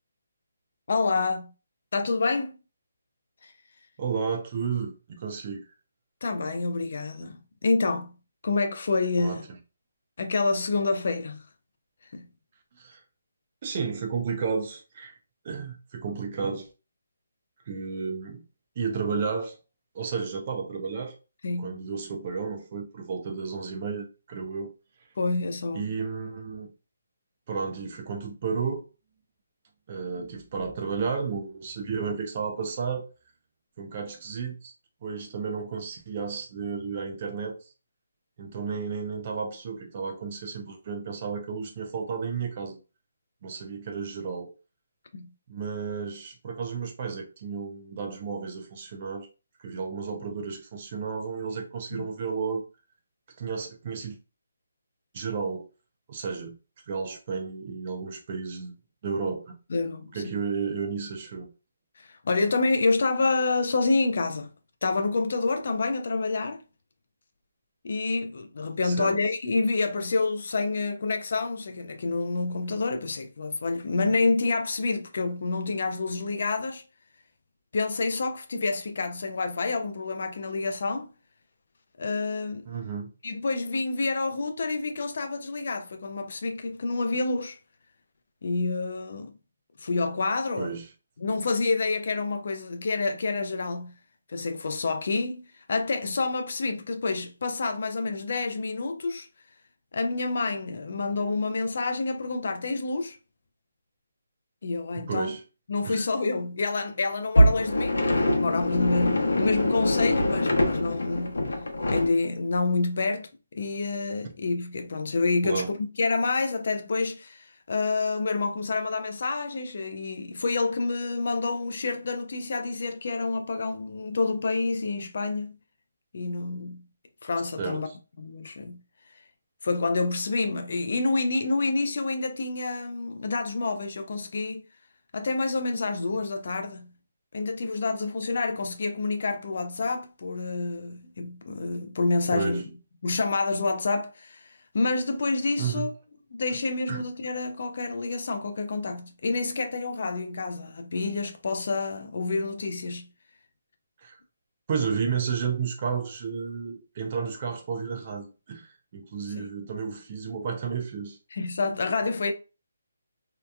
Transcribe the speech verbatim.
Olá, está tudo bem? Olá, tudo? E consigo? Está bem, obrigada. Então, como é que foi eh, Ótimo. aquela segunda-feira? Sim, foi complicado. Foi complicado que ia trabalhar, ou seja, já estava a trabalhar Sim, quando deu-se o apagão, não foi? Por volta das onze e meia, creio eu. foi essa hora. E hum, pronto, e foi quando tudo parou. Uh, tive de parar de trabalhar, não, não sabia bem o que é que estava a passar. Foi um bocado esquisito. Depois também não conseguia aceder à internet, então nem, nem, nem estava a perceber o que é que estava a acontecer. Simplesmente pensava que a luz tinha faltado em minha casa. Não sabia que era geral. Mas por acaso os meus pais é que tinham dados móveis a funcionar, porque havia algumas operadoras que funcionavam e eles é que conseguiram ver logo que tinha, que tinha sido geral, ou seja, Portugal, Espanha e alguns países da Europa. Deu, O que é que sim. eu, eu nisso achou? Olha, eu também, eu estava sozinha em casa. Estava no computador também a trabalhar e de repente olhei Certo. e vi, apareceu sem eh, conexão, não sei o quê, aqui no, no computador. Eu pensei, olha, mas nem tinha percebido porque eu não tinha as luzes ligadas. Pensei só que tivesse ficado sem Wi-Fi, algum problema aqui na ligação. Uhum. E depois vim ver ao router e vi que ele estava desligado. Foi quando me apercebi que, que não havia luz. E eh, fui ao quadro. Pois. Não fazia ideia que era uma coisa, que era, que era geral. Pensei que fosse só aqui. Até, só me apercebi, porque depois, passado mais ou menos dez minutos, a minha mãe mandou-me uma mensagem a perguntar: Tens luz? E eu, ah, Pois. então, não fui só eu. E ela, ela não mora longe de mim. Moramos no mesmo, no mesmo concelho, mas, mas não, ainda não muito perto. E, eh, e porque, pronto, foi aí que eu Claro. descobri que era mais, até depois ah, o meu irmão começar a mandar mensagens e foi ele que me mandou um excerto da notícia a dizer que era um apagão em todo o país e em Espanha e no França também. Certo. Mas, eh, foi quando eu percebi. E, e no, ini- no início eu ainda tinha hum, dados móveis, eu consegui até mais ou menos às duas da tarde. Ainda tive os dados a funcionar e conseguia comunicar por WhatsApp, por, eh, e, eh, por Pois. mensagem, por chamadas do WhatsApp, mas depois disso Uhum. deixei mesmo de ter eh, qualquer ligação, qualquer contacto. E nem sequer tenho um rádio em casa, a pilhas que possa ouvir notícias. Pois, eu vi imensa gente nos carros, eh, entrar nos carros para ouvir a rádio. Sim, Inclusive, eu também o fiz e o meu pai também fez. exato. A rádio foi.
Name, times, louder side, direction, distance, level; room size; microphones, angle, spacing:
voice 1, 0.9-1.5 1.9-2.6 3.4-3.5 6.2-8.1 8.4-9.5 10.2-11.4 12.1-12.3 21.4-21.8 25.2-25.9 45.1-45.3 51.9-52.1 59.7-60.3 62.0-64.5 64.8-66.6 67.8-76.8 77.7-81.1 82.0-82.7 83.2-87.6 88.4-89.3 89.8-90.8 91.2-93.9 94.3-99.3 99.9-103.2 104.6-105.3 105.7-111.4 111.9-125.6 126.1-126.8 127.2-127.9 128.2-128.8 129.6-134.6 135.1-136.9 137.3-142.6 143.0-145.9 146.3-153.1 159.3-159.5 161.3-162.3, left 3 dB, 50° left, 0.4 m, -28 dB
voice 2, 4.0-5.6 9.2-9.4 12.8-13.0 13.6-15.2 15.4-16.7 17.7-18.4 18.8-19.6 19.9-21.1 21.6-24.7 25.7-26.7 27.5-28.8 29.9-33.1 33.8-34.7 35.0-37.7 38.4-42.8 43.4-44.5 45.5-49.3 49.6-52.6 53.4-54.2 55.1-55.7 56.1-56.5 56.9-58.7 59.0-59.5 60.1-61.5 68.8-69.2 82.7-83.1 90.6-90.9 105.0-105.4 105.8-106.1 115.4-115.7 127.6-127.9 142.3-142.7 145.6-145.9 146.9-147.0 154.0-154.2 154.7-161.2, right 5 dB, 30° right, 0.5 m, -32 dB
sound 1, 107.4-112.1, left 1 dB, 85° left, 0.7 m, -23 dB
2.8 x 2.3 x 2.2 m
hypercardioid pair, 175°, 0 cm